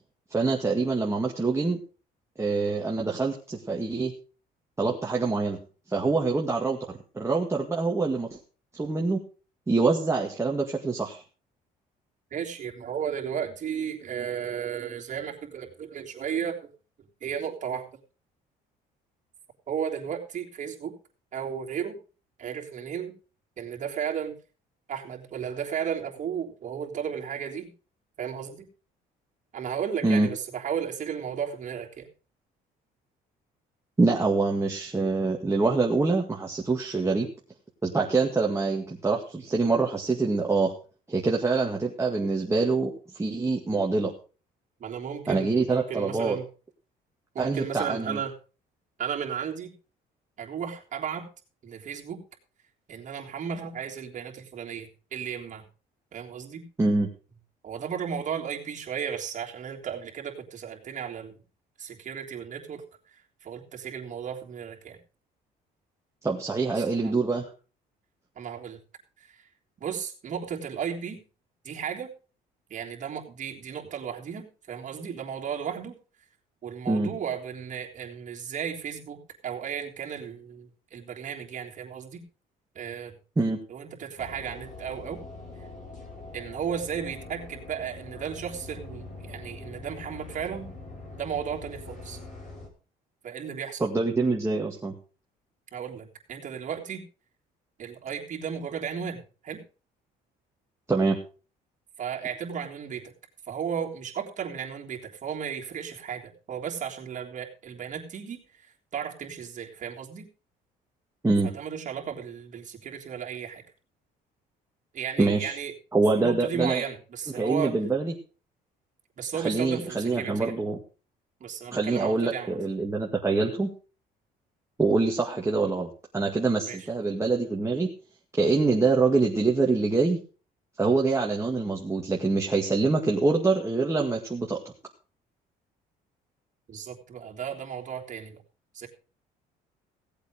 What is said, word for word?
فانا تقريبا لما عملت لوجن انا دخلت في ايه، طلبت حاجه معينه، فهو هيرد على الراوتر، الراوتر بقى هو اللي مطلوب منه يوزع الكلام ده بشكل صح. ماشي. ما هو دلوقتي آه زي ما احنا كنا بنقول من شويه، هي نقطه واحده. هو دلوقتي فيسبوك او غيره عرف منين ان ده فعلا احمد ولا ده فعلا اخوه وهو اللي طلب الحاجه دي؟ فاهم قصدي؟ انا هقول لك يعني، امم بس بحاول اسير الموضوع في دماغك يعني. لا هو مش للوهله الاولى ما حسيتوش غريب، بس بعد كده انت لما يمكن طرحته تاني مره حسيت ان اه هي كده فعلا هتبقى بالنسبه له في معضله. ما انا انا ممكن جاي ثلاث ممكن مثلا طلبات، انهي ممكن بتاع مثلا انهي انا انا من عندي اروح ابعت لفيسبوك ان انا محمد عايز البيانات الفلانيه، إيه اللي يمنع؟ فاهم قصدي؟ امم هو ده بره موضوع الاي بي شويه، بس عشان انت قبل كده كنت سالتني على السكيورتي والنتورك، فقلت اسير الموضوع في دماغك يعني. طب صحيح، ايوه، ايه بص اللي بيدور بقى؟ انا هقول لك. بص، نقطه الاي بي دي حاجه يعني، ده م- دي دي نقطه لوحديها، فاهم قصدي؟ ده موضوع لوحده. امم والموضوع بان ان ازاي فيسبوك او ايا كان ال- البرنامج يعني، فاهم قصدي؟ آه امم لو انت بتدفع حاجه على النت او او ان هو ازاي بيتاكد بقى ان ده الشخص ال- يعني ان ده محمد فعلا، ده موضوع تاني خالص. فايه اللي طب بيحصل؟ ده بيتم ازاي اصلا؟ هقول لك. انت دلوقتي الاي بي ده مجرد عنوان، حلو، تمام. فاعتبره عنوان بيتك، فهو مش اكتر من عنوان بيتك، فهو ما يفرقش في حاجه، هو بس عشان لما البيانات تيجي تعرف تمشي ازاي، فاهم قصدي؟ امم فده ملوش علاقه بال بالسكيورتي ولا اي حاجه يعني يعني ماشي. في هو ده النقطه ده دي ده انا معينه، بس كأن هو بالبلدي، بس هو بيستخدم في خليني خليني عشان السكيورتي يعني، برضو بس انا بتكلم خليني على اقول النقطه دي لك عامه. اللي انا تخيلته وقول لي صح كده ولا غلط. انا كده ماشي. مثلتها بالبلدي في دماغي كأن ده الراجل الدليفري اللي جاي، فهو جاي على العنوان المظبوط، لكن مش هيسلمك الاوردر غير لما تشوف بطاقتك. بالظبط بقى، ده ده موضوع تاني بقى.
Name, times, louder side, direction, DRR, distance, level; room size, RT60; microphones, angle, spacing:
voice 1, 0.3-1.8 2.4-4.1 4.8-5.6 5.9-8.4 8.7-9.2 9.7-11.2 30.0-30.3 34.0-37.3 37.8-40.7 41.1-44.1 45.3-46.4 47.4-48.2 56.8-57.1 66.2-67.4 76.9-77.1 83.4-83.6 93.8-94.9 100.9-101.2 111.2-111.5 115.2-115.6 115.9-116.8 117.4-118.1 119.4-120.8 121.7-123.7 124.8-127.9 128.3-130.2 130.8-134.6, right 3 dB, 15° right, -1 dB, 2.0 m, -25 dB
voice 2, 12.3-16.7 17.2-17.9 19.7-20.9 21.3-22.0 22.4-23.1 23.6-24.4 24.9-27.7 28.2-28.6 29.5-32.0 44.8-46.5 47.3-48.3 49.0-49.7 50.4-51.3 51.6-52.2 52.9-55.6 56.1-56.6 57.6-61.3 61.8-65.0 66.8-67.1 68.3-68.8 69.2-69.4 69.8-71.2 71.6-72.1 72.7-76.0 76.6-79.2 79.4-82.2 82.7-83.1 83.7-85.2 85.6-85.7 86.3-90.7 91.1-92.2 93.2-93.9 95.7-97.0 97.8-99.6 102.0-103.1 103.5-108.6 108.9-110.3 111.4-113.6 114.9-115.7 116.1-117.8 119.2-120.5 121.4-122.6 126.7-126.9 136.7-138.4 138.7-138.9, right 8 dB, 50° right, 0 dB, 3.4 m, -34 dB
sound 1, 84.2-92.7, left 3 dB, 50° left, 5.0 m, -43 dB
17.0 x 8.1 x 5.1 m, 0.36 s
cardioid pair, 110°, 17 cm